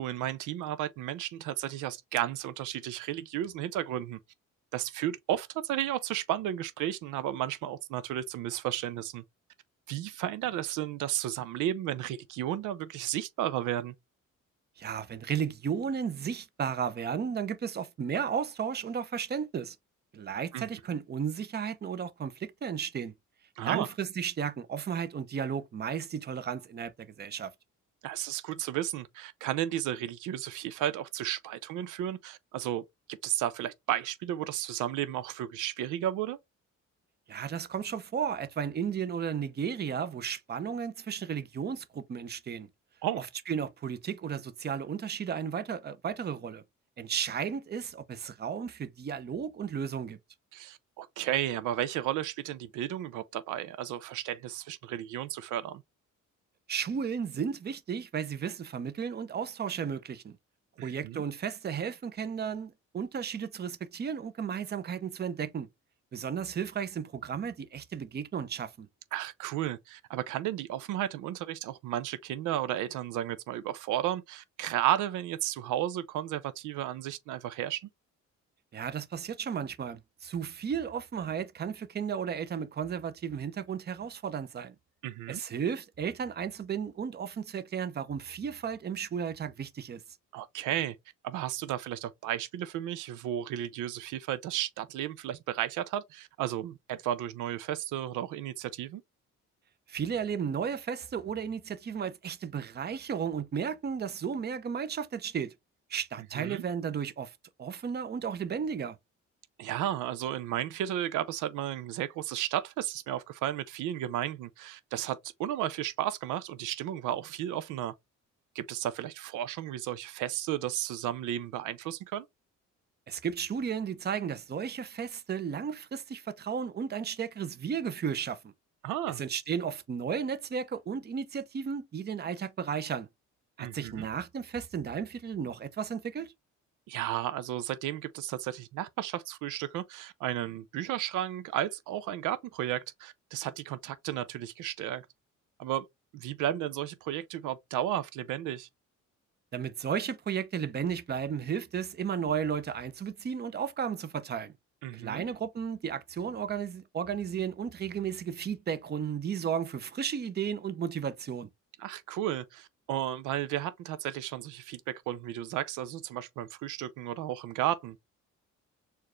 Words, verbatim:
Du, in meinem Team arbeiten Menschen tatsächlich aus ganz unterschiedlich religiösen Hintergründen. Das führt oft tatsächlich auch zu spannenden Gesprächen, aber manchmal auch natürlich zu Missverständnissen. Wie verändert es denn das Zusammenleben, wenn Religionen da wirklich sichtbarer werden? Ja, wenn Religionen sichtbarer werden, dann gibt es oft mehr Austausch und auch Verständnis. Gleichzeitig Mhm. können Unsicherheiten oder auch Konflikte entstehen. Ah, Langfristig stärken Offenheit und Dialog meist die Toleranz innerhalb der Gesellschaft. ja, es ist gut zu wissen. Kann denn diese religiöse Vielfalt auch zu Spaltungen führen? Also gibt es da vielleicht Beispiele, wo das Zusammenleben auch wirklich schwieriger wurde? Ja, das kommt schon vor, etwa in Indien oder Nigeria, wo Spannungen zwischen Religionsgruppen entstehen. Oh, Oft spielen auch Politik oder soziale Unterschiede eine weiter, äh, weitere Rolle. Entscheidend ist, ob es Raum für Dialog und Lösung gibt. okay, aber welche Rolle spielt denn die Bildung überhaupt dabei, also Verständnis zwischen Religionen zu fördern? Schulen sind wichtig, weil sie Wissen vermitteln und Austausch ermöglichen. Projekte Mhm. und Feste helfen Kindern, Unterschiede zu respektieren und Gemeinsamkeiten zu entdecken. Besonders hilfreich sind Programme, die echte Begegnungen schaffen. Ach cool. Aber kann denn die Offenheit im Unterricht auch manche Kinder oder Eltern, sagen wir jetzt mal, überfordern? Gerade wenn jetzt zu Hause konservative Ansichten einfach herrschen? Ja, das passiert schon manchmal. Zu viel Offenheit kann für Kinder oder Eltern mit konservativem Hintergrund herausfordernd sein. Mhm. Es hilft, Eltern einzubinden und offen zu erklären, warum Vielfalt im Schulalltag wichtig ist. Okay. Aber hast du da vielleicht auch Beispiele für mich, wo religiöse Vielfalt das Stadtleben vielleicht bereichert hat? Also etwa durch neue Feste oder auch Initiativen? Viele erleben neue Feste oder Initiativen als echte Bereicherung und merken, dass so mehr Gemeinschaft entsteht. Stadtteile Mhm. werden dadurch oft offener und auch lebendiger. Ja, also in meinem Viertel gab es halt mal ein sehr großes Stadtfest, ist mir aufgefallen, mit vielen Gemeinden. Das hat unnormal viel Spaß gemacht und die Stimmung war auch viel offener. Gibt es da vielleicht Forschung, wie solche Feste das Zusammenleben beeinflussen können? Es gibt Studien, die zeigen, dass solche Feste langfristig Vertrauen und ein stärkeres Wir-Gefühl schaffen. Es Ah, entstehen oft neue Netzwerke und Initiativen, die den Alltag bereichern. Hat sich mhm. nach dem Fest in deinem Viertel noch etwas entwickelt? Ja, also seitdem gibt es tatsächlich Nachbarschaftsfrühstücke, einen Bücherschrank als auch ein Gartenprojekt. Das hat die Kontakte natürlich gestärkt. Aber wie bleiben denn solche Projekte überhaupt dauerhaft lebendig? Damit solche Projekte lebendig bleiben, hilft es, immer neue Leute einzubeziehen und Aufgaben zu verteilen. Mhm. Kleine Gruppen, die Aktionen organisi organisieren und regelmäßige Feedbackrunden, die sorgen für frische Ideen und Motivation. Ach cool. Und weil wir hatten tatsächlich schon solche Feedbackrunden, wie du sagst, also zum Beispiel beim Frühstücken oder auch im Garten.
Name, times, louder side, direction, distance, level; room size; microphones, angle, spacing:
voice 1, 0.0-4.2 4.7-9.2 9.9-13.9 20.5-20.7 23.6-23.9 28.0-32.8 33.2-36.4 43.0-43.2 50.5-55.8 60.8-61.2 69.1-77.9 85.0-85.4 90.3-91.0 91.2-99.0 106.4-106.6 109.6-117.9 118.6-122.3 128.8-129.2 133.6-134.1 136.9-145.0 145.6-145.9 146.1-148.7 154.8-155.2 161.8-168.0, right 12 dB, 85° right, 0.5 m, -33 dB
voice 2, 14.8-19.8 20.1-23.1 23.6-27.5 37.3-42.7 43.2-46.6 47.0-50.2 56.7-60.4 60.8-65.7 66.1-68.9 78.7-84.7 85.3-90.0 99.9-105.5 105.9-109.0 123.1-128.5 129.2-133.1 133.6-136.3 149.5-154.5 154.9-161.5, right 7 dB, 35° right, 0.6 m, -34 dB
4.4 x 2.4 x 3.0 m
cardioid pair, 90°, 30 cm